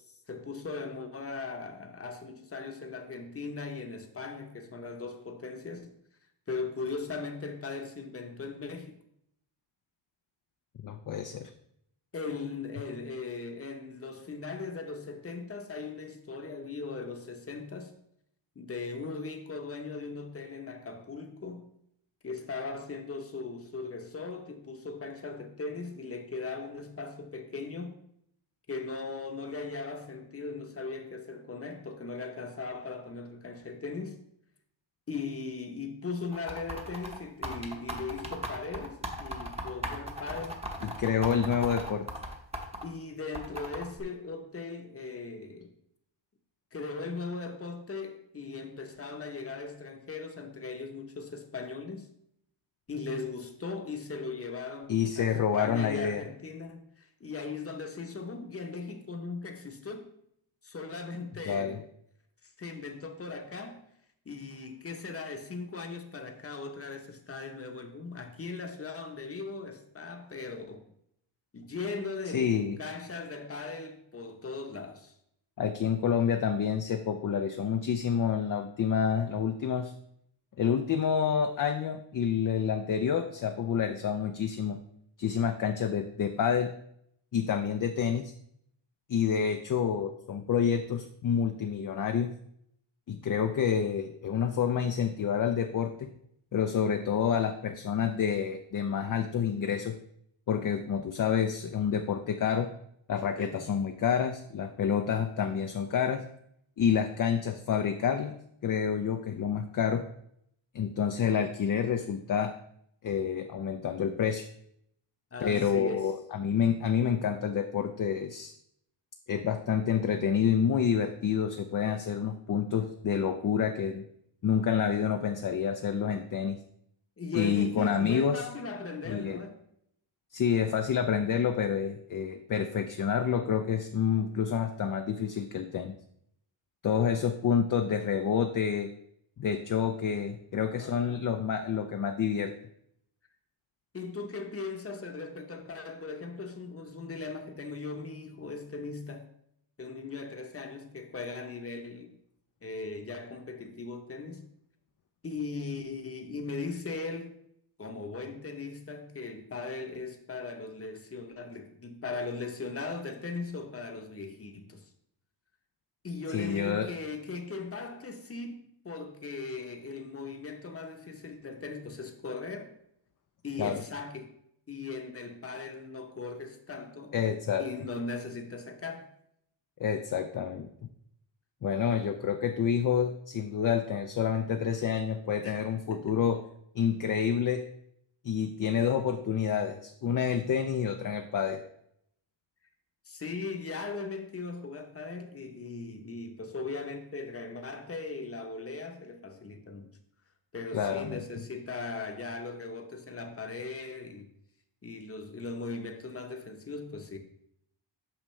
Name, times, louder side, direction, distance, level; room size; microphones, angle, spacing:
voice 1, 0.0-5.9 6.5-9.0 12.1-17.9 18.6-21.7 22.2-28.0 28.7-34.2 35.1-40.6 42.8-45.7 46.7-52.1 52.9-60.1 60.6-61.8 62.6-63.8 64.3-70.8 71.5-72.5 72.8-75.1 103.4-103.7 115.3-116.1 127.2-129.6 140.8-141.2 143.9-149.3 149.8-152.2 152.6-154.5 155.2-157.4 157.8-164.9 166.0-172.7 173.4-174.3 174.7-177.2 177.5-179.1 185.4-185.6 185.9-186.2 193.1-199.9 200.5-204.3 204.8-207.2, left 4 dB, 30° left, 0.8 m, -39 dB
voice 2, 10.8-11.5 40.8-42.1 54.9-56.2 61.5-61.8 72.3-72.8 75.6-79.9 80.6-84.8 85.2-86.7 87.3-88.3 89.1-92.3 93.1-96.1 96.5-100.0 100.5-102.7 103.1-106.2 106.8-108.4 108.6-110.0 110.7-112.5 113.0-114.5 115.4-118.5 119.3-124.0 124.4-126.6 127.3-128.5 129.0-129.4 130.3-135.9 136.8-138.9 139.4-142.5 166.3-166.9 173.6-173.8 177.1-177.6 179.8-180.7 181.6-186.4 186.8-187.6 188.2-191.6 200.7-201.4, left 8 dB, 45° left, 0.4 m, -28 dB
sound 1, 36.3-42.8 43.3-44.0, equal, 15° right, 0.8 m, -37 dB
8.8 x 6.2 x 3.1 m
wide cardioid pair, 160°, 49 cm